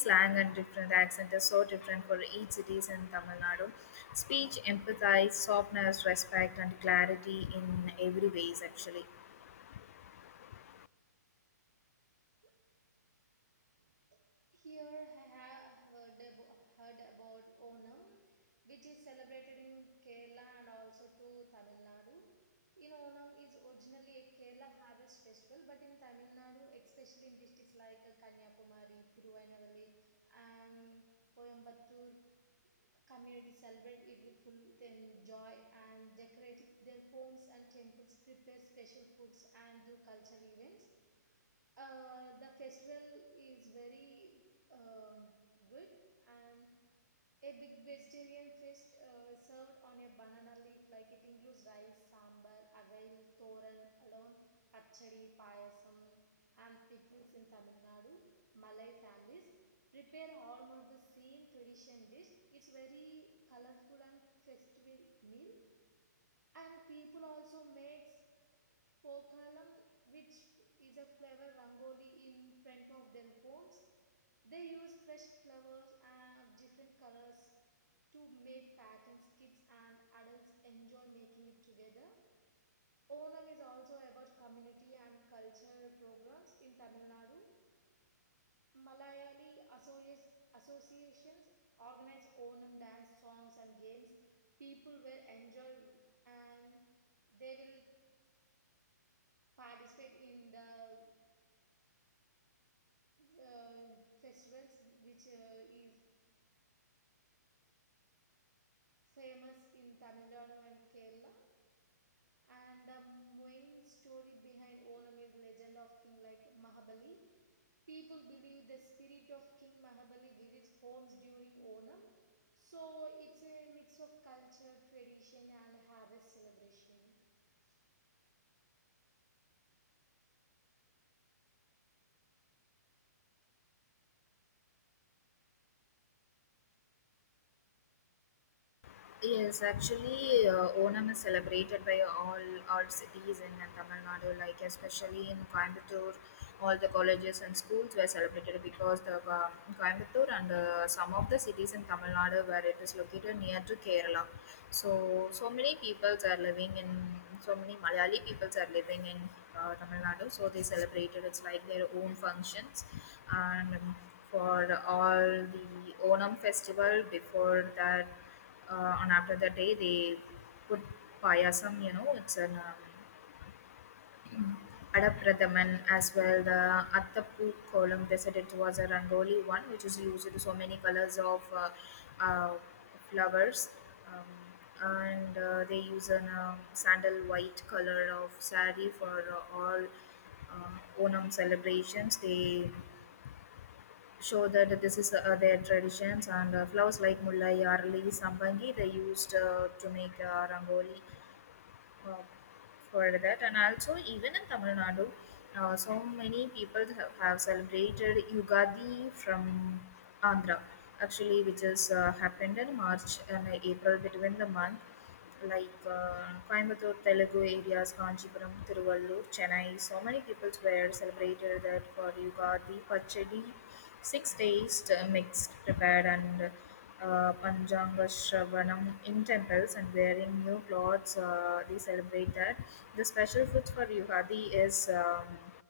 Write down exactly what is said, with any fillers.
Slang and different accent is so different for each cities in Tamil Nadu. Speech empathize, softness, respect, and clarity in every ways actually. Here I have heard about, heard about Onam, which is celebrated in Kerala and also to Tamil Nadu. In Onam is originally a Kerala harvest festival, but in Tamil Nadu, especially in districts like uh, Kanyakumari, Thiruvannamalai, and Coimbatore, communities celebrate it with full then joy and decorate their homes and temples, prepare special foods, and do cultural events. Uh, the festival is very um, good, and a big vegetarian feast uh, served on a banana leaf, like it includes rice, sambar, avail, thoran, alone, pachadi, payasam, and pickles in Tamil Nadu. Malay families prepare almost the same tradition dish. It's very colorful and festival meal, and people also makes pokalam, which is a flower rangoli in front of their homes. They use fresh flowers and of different colors to make patterns. Kids and adults enjoy making it together. Onam is also about community and culture programs in Tamil Nadu. Malayali associ- associations organize Onam dance, songs, and games. People will enjoy, and they will participate in the uh, festivals which uh, is famous in Tamil Nadu and Kerala. And the main story behind Onam is legend of King like Mahabali. People believe the spirit of King Mahabali visits homes during Onam. So it's a mix of culture, tradition, and harvest celebration. Yes, actually, uh, Onam is celebrated by all our cities in uh, Tamil Nadu, like especially in Coimbatore, all the colleges and schools were celebrated because the uh, Coimbatore and uh, some of the cities in Tamil Nadu where it is located near to Kerala. So, so many peoples are living in, so many Malayali peoples are living in uh, Tamil Nadu, so they celebrated it's like their own functions. And um, for all the Onam festival, before that, uh, and after the day they put payasam, you know, it's an um, Adapradaman as well. The Attapu column, they said it was a Rangoli one, which is used with so many colors of uh, uh, flowers. Um, and uh, they use an um, sandal white color of sari for uh, all uh, Onam celebrations. They show that this is uh, their traditions, and uh, flowers like mullai, arali, sambangi they used uh, to make uh, rangoli uh, for that. And also even in Tamil Nadu, uh, so many people have, have celebrated Ugadi from Andhra, actually, which is uh, happened in March and April between the month, like uh, Coimbatore, Telugu areas, Kanchipuram, Tiruvallur, Chennai. So many people were celebrated that for Ugadi, Pachadi, six days uh, mixed, prepared, and uh, Panjanga Shravanam in temples and wearing new clothes. Uh, they celebrate that. The special foods for Ugadi is. Um,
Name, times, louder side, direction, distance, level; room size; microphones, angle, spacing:
voice 1, 0.0-10.9 138.8-235.6, left 10 dB, 50° left, 0.4 m, -33 dB
voice 2, 14.5-22.3 22.8-31.0 31.4-32.2 33.1-41.4 41.8-45.9 46.2-46.7 47.4-56.2 56.5-58.2 58.5-65.6 66.5-68.2 69.0-73.8 74.4-77.5 78.1-82.2 83.1-87.5 88.7-90.3 90.5-91.5 91.8-94.1 94.6-96.0 96.2-96.8 97.3-97.8 99.6-101.1 103.2-106.0 109.0-111.5 112.4-117.2 117.9-122.1 122.5-127.1 127.6-127.8, right 4 dB, 75° right, 1.5 m, -55 dB
15.0 x 10.5 x 8.1 m
figure-of-eight pair, 125°, 10 cm